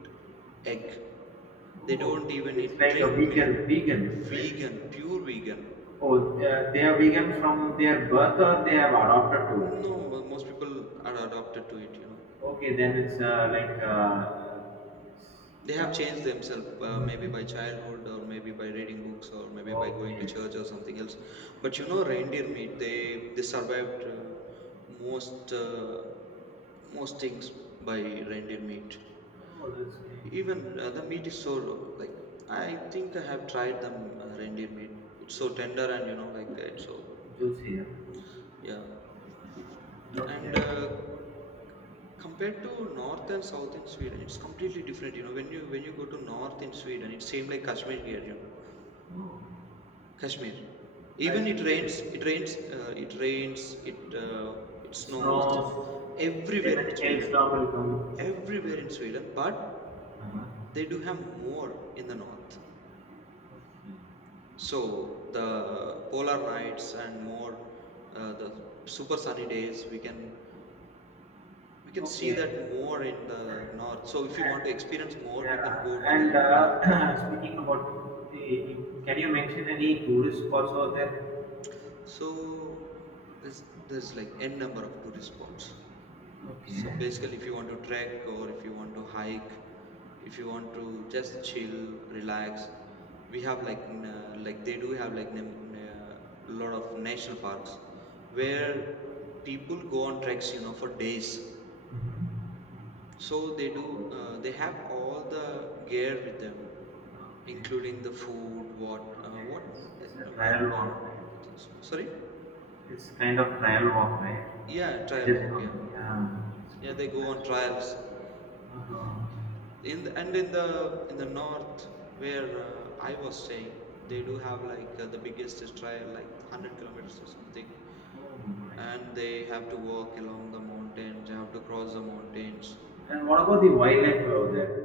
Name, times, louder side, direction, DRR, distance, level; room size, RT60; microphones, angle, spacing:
voice 1, 0.6-1.0 1.9-3.4 4.2-5.6 9.6-12.2 15.6-24.3 24.9-26.0 26.8-27.5 27.8-29.0 29.5-29.6 30.3-32.1 32.5-34.9 35.3-37.0 37.4-37.5 38.2-38.8 39.5-39.7 40.3-40.9 42.2-48.7 50.2-50.6 51.2-54.6 54.9-55.4 56.1-57.3 58.2-59.5 60.6-62.4 64.6-67.6 68.1-68.6 68.9-70.3 71.9-76.7 81.7-82.8 83.4-83.6 83.9-85.7 86.7-89.6 90.2-92.7 93.3-96.2 96.4-97.8 98.3-98.8 99.4-101.4 103.2-106.6 107.4-110.9 111.6-112.1 114.7-115.7 116.8-117.9 119.0-119.1 119.3-119.4 119.8-128.1 128.8-132.8, right 2 dB, 85° right, 3 dB, 1.5 m, -35 dB
voice 2, 2.8-4.5 6.0-9.7 12.4-14.3 15.8-15.9 16.9-17.1 19.7-19.9 20.2-20.3 29.6-29.7 37.4-37.8 40.1-40.6 49.1-49.3 51.3-51.4 55.2-55.6 56.6-56.7 57.0-58.0 60.3-60.4 72.0-72.4 73.5-73.6 74.4-74.6 75.4-77.2 77.5-77.8 78.3-78.7 79.1-81.1 86.7-87.0 102.0-102.3 110.4-110.9 113.2-114.4 115.3-115.7 115.9-116.3 118.9-119.2 128.2-128.5 133.1-134.7, right 1 dB, 40° right, 1 dB, 1.0 m, -25 dB
24.0 x 24.0 x 2.4 m, 2.5 s
head